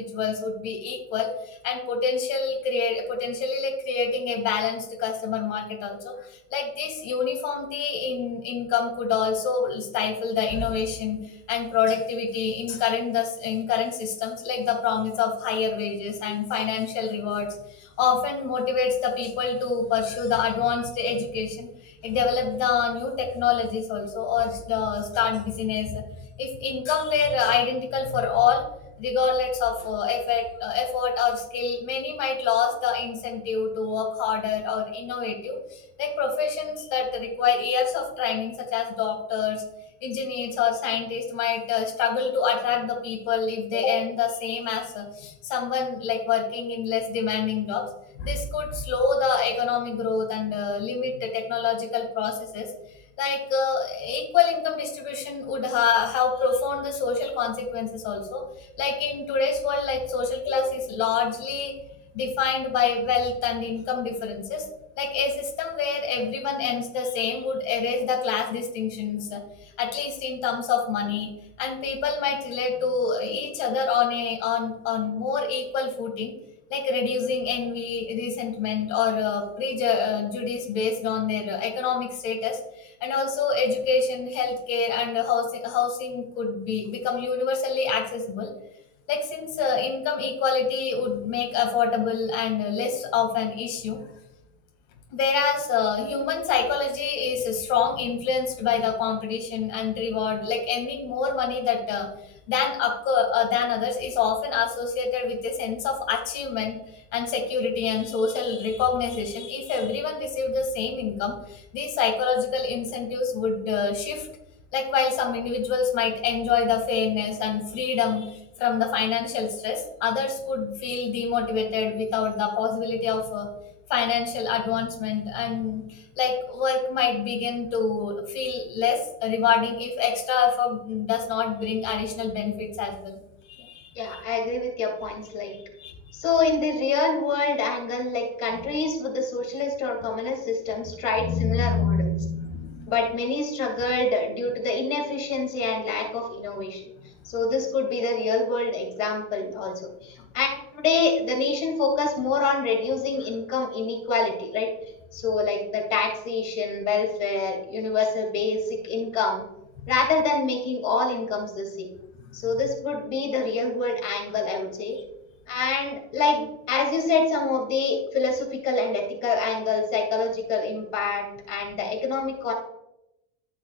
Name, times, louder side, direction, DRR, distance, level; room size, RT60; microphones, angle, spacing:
voice 1, 0.0-26.0 26.4-28.6 29.0-39.6 40.0-47.9 48.2-52.7 53.2-61.7 62.1-64.6 65.0-71.3 71.6-76.3 76.7-88.5 89.1-94.0 95.1-114.3 114.7-123.5 123.9-133.2 133.4-134.2 135.8-135.9 141.2-142.9, left 6 dB, 65° left, 1 dB, 2.1 m, -26 dB
voice 2, 134.0-135.5 136.1-142.1 142.9-146.8 147.2-154.7 155.1-159.4 159.9-161.9 162.3-165.0 165.5-172.5, left 4 dB, 80° left, 2 dB, 2.5 m, -26 dB
15.5 x 5.7 x 2.4 m, 0.84 s
supercardioid pair, 110°, 36 cm